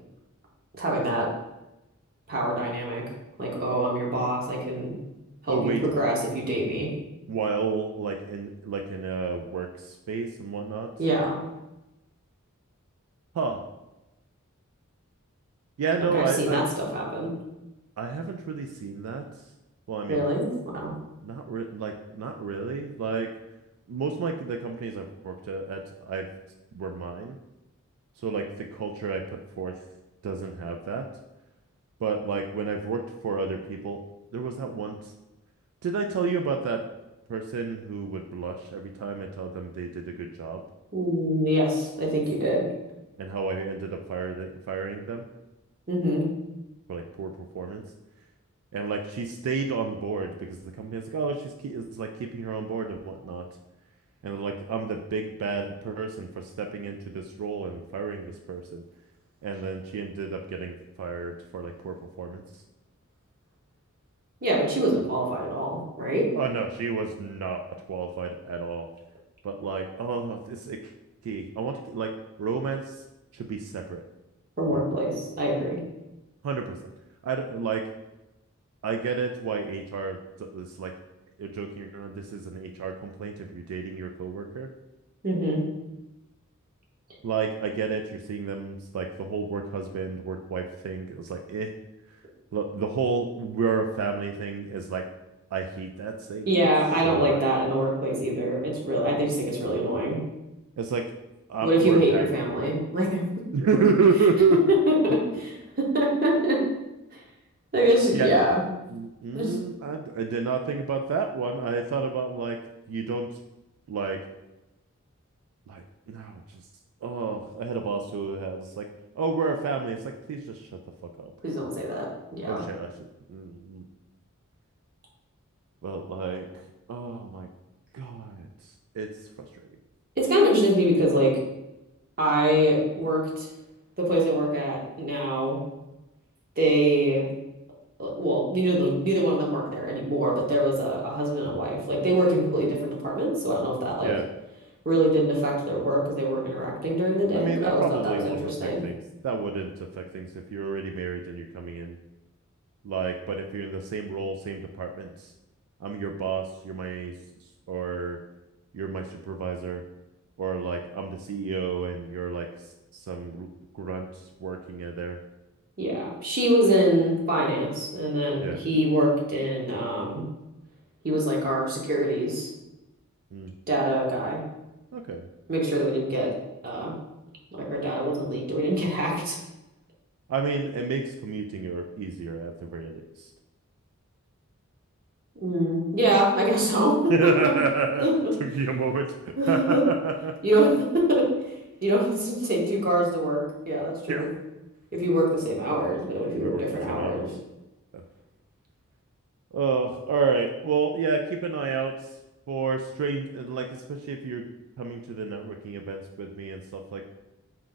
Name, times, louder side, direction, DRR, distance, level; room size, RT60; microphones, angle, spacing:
voice 1, 0.7-1.3 2.3-3.0 3.4-5.0 5.4-6.9 11.0-11.4 16.1-17.3 20.1-20.5 20.7-20.9 40.9-42.6 45.9-46.3 64.4-66.3 74.6-75.8 85.2-85.6 96.5-100.2 101.6-103.3 105.0-105.6 105.9-106.6 107.1-107.2 107.7-108.6 109.3-109.5 121.4-122.1 122.3-122.6 130.2-131.3 132.2-133.5 134.0-135.6 136.6-137.3 138.0-144.1 144.8-148.8 165.8-170.2 171.0-172.5 173.7-174.4 175.5-176.3 176.6-177.0 177.5-179.4 185.4-186.9 187.4-187.5 188.0-188.3 189.4-189.8 190.4-194.3 194.9-197.3, right 1 dB, 45° right, -2 dB, 0.9 m, -24 dB
voice 2, 5.5-6.0 7.3-10.9 13.3-13.6 15.8-16.6 18.0-19.2 19.9-20.2 21.2-23.3 23.9-26.3 26.7-27.4 28.2-29.7 30.2-31.0 32.0-34.0 34.3-35.1 35.8-36.8 37.3-40.6 43.2-45.3 46.9-47.8 48.7-53.4 54.2-58.8 59.4-62.6 66.3-68.9 69.4-70.9 71.2-72.1 72.4-73.0 73.3-74.0 74.7-75.0 76.4-76.8 77.2-77.8 78.8-80.9 81.4-84.7 87.2-91.7 92.5-95.0 95.5-96.7 97.0-97.4 100.8-101.1 101.5-102.2 103.5-104.6 108.1-108.4 108.9-112.6 112.9-113.3 113.9-114.2 115.7-116.6 117.0-118.9 119.2-120.0 120.3-120.8 121.2-121.3 122.5-122.9 123.3-123.8 125.8-126.5 126.9-127.5 127.9-129.5 144.0-144.3 147.3-149.0 149.2-152.0 152.8-155.3 155.8-157.1 157.7-158.2 158.7-159.8 160.4-163.5 163.7-165.2 168.4-168.6 173.3-173.5 174.9-175.3 180.3-183.3 187.1-188.1 188.4-189.1 189.4-190.3 194.1-194.3 196.4-197.3 197.9-198.0 199.5-202.2 202.5-204.5 204.8-207.0, right 5 dB, 80° right, 4 dB, 0.3 m, -30 dB
4.3 x 2.5 x 3.8 m, 0.97 s
head